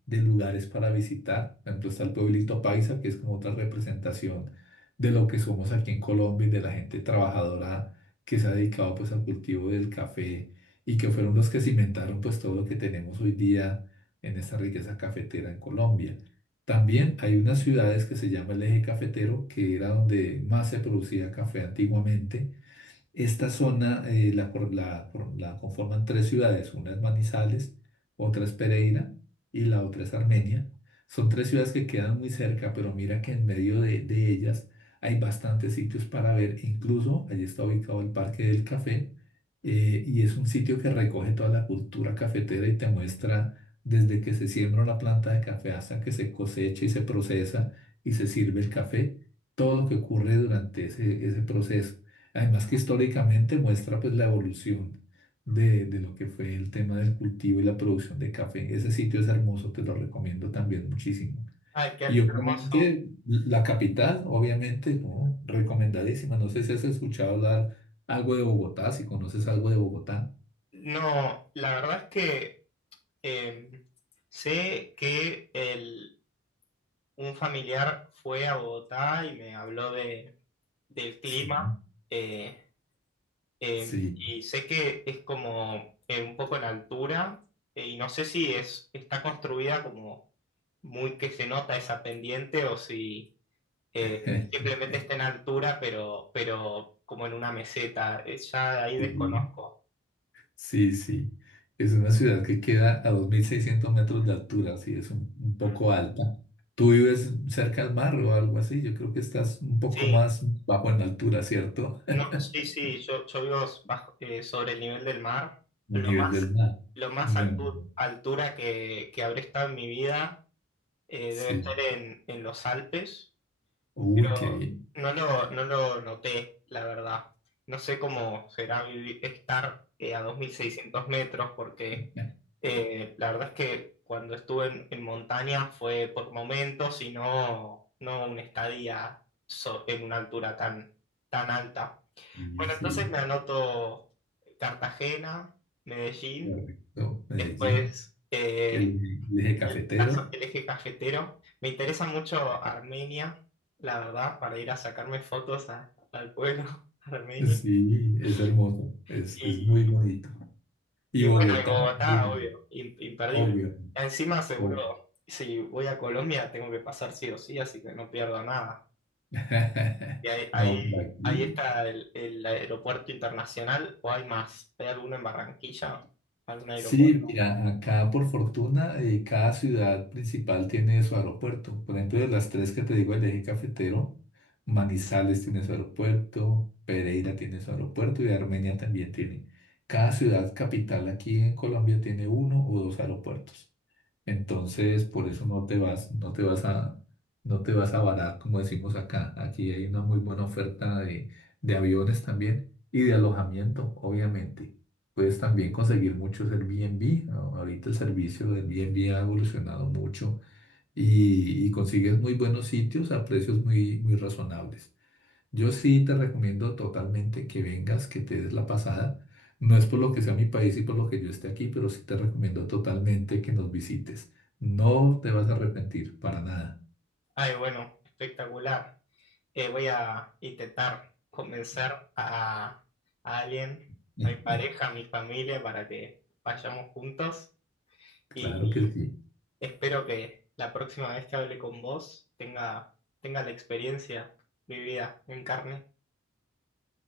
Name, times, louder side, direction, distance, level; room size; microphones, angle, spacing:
voice 1, 0.1-4.5 5.0-7.9 8.3-10.4 10.9-13.8 14.2-16.1 16.7-27.7 28.2-29.1 29.5-30.7 31.1-34.6 35.0-39.1 39.6-43.5 43.9-47.7 48.1-49.1 49.6-51.9 52.3-55.0 55.5-61.4 62.1-67.7 68.1-70.3 81.4-81.7 83.9-84.1 94.0-95.0 99.0-99.5 100.6-101.3 101.8-106.3 106.8-112.4 115.9-116.7 117.2-117.8 121.5-121.7 124.0-124.7 131.9-132.3 142.3-143.1 146.4-147.9 148.7-150.2 157.4-160.5 161.1-162.4 163.3-163.9 164.6-164.8 169.3-170.2 170.5-171.5 176.8-184.1 184.7-189.4 189.9-193.6 194.3-196.9 197.4-201.3 201.6-202.6 202.9-204.7 205.2-210.4 211.0-214.8 215.5-219.1 219.6-224.2 224.6-226.7 234.2-234.6 238.4-239.1, left 1 dB, 60° left, 1.7 m, -26 dB
voice 2, 61.7-62.1 62.4-62.8 70.7-72.5 73.2-73.8 74.3-76.1 77.2-78.0 78.2-80.3 81.0-81.7 82.1-82.6 83.6-87.4 87.8-90.2 90.8-93.2 93.9-99.7 109.9-110.2 112.1-115.5 115.9-116.4 117.0-120.4 121.1-123.2 124.2-124.6 124.9-127.2 127.7-129.7 130.0-132.0 132.6-139.2 139.5-140.8 141.3-141.9 142.2-144.0 144.6-145.5 145.9-146.6 147.4-148.0 148.3-148.9 149.7-150.1 150.3-151.3 151.6-153.3 153.8-155.8 156.1-156.8 157.0-157.5 158.2-158.5 159.4-159.8 161.2-163.5 164.0-164.9 165.3-168.8 170.2-176.0 176.5-177.1 227.4-227.9 228.2-228.9 229.5-231.1 231.3-232.7 233.2-233.8 234.2-236.1 236.4-237.4 238.0-238.8 239.6-242.9 243.2-244.3 244.7-245.8, left 2 dB, 30° left, 1.2 m, -32 dB
8.1 x 4.9 x 4.7 m
head